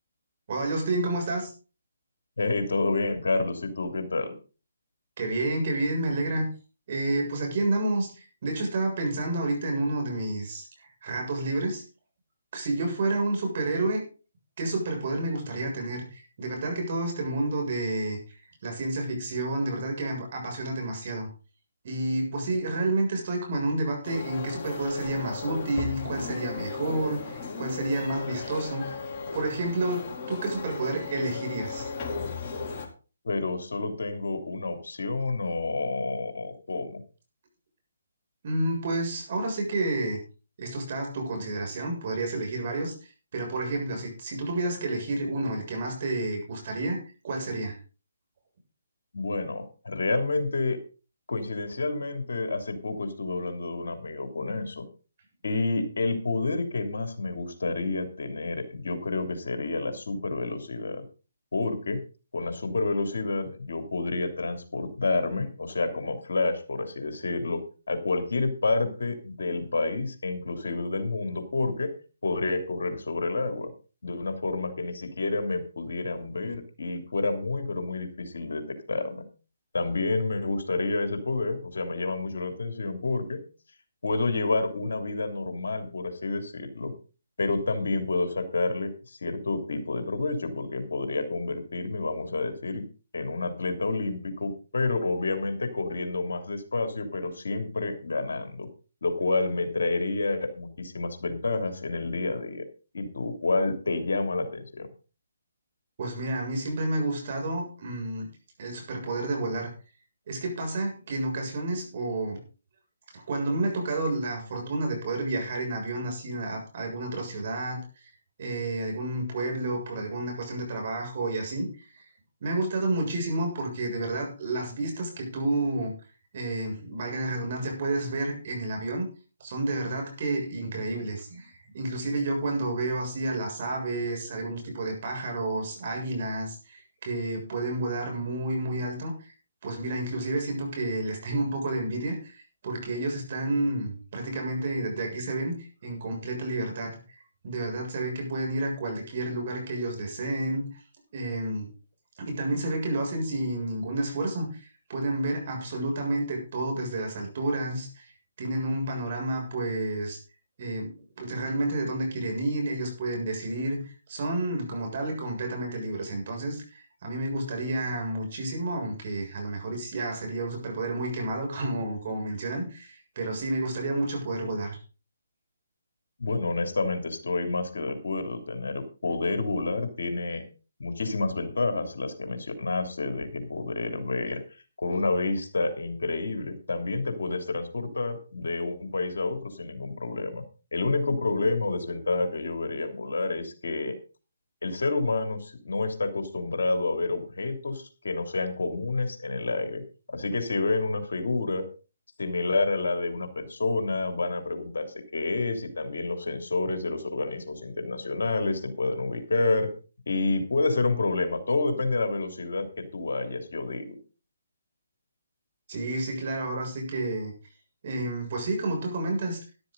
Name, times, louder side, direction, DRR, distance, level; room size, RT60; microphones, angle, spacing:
voice 1, 0.5-1.5 5.2-6.5 6.9-11.8 12.5-14.0 14.6-18.2 18.6-21.3 21.8-28.9 29.3-31.9 38.4-40.2 40.6-42.9 43.3-47.8 106.0-108.3 108.6-109.7 110.3-112.4 113.1-117.8 118.4-121.9 122.4-125.9 126.3-129.1 129.4-139.3 139.6-145.6 145.8-147.0 147.4-150.7 151.1-151.7 152.2-158.1 158.4-160.2 160.6-174.8 215.7-217.3 217.8-219.4, right 2 dB, 50° right, 3 dB, 7.2 m, -30 dB
voice 2, 2.4-4.4 33.2-37.0 49.1-50.8 51.3-54.8 55.4-61.0 61.5-62.0 62.3-67.6 67.9-71.9 72.2-73.7 74.0-79.3 79.7-83.4 84.0-86.9 87.4-92.8 93.1-98.7 99.0-102.6 102.9-104.9 176.2-180.4 180.8-184.4 184.8-190.4 190.7-193.9 194.6-199.8 200.1-201.6 202.2-209.7 210.1-214.0, left 3 dB, 75° left, 6 dB, 3.0 m, -29 dB
sound 1, 24.0-32.9, left 4 dB, 30° left, 3.7 m, -36 dB
13.0 x 12.0 x 4.1 m, 0.34 s
hypercardioid pair, 150°, 0 cm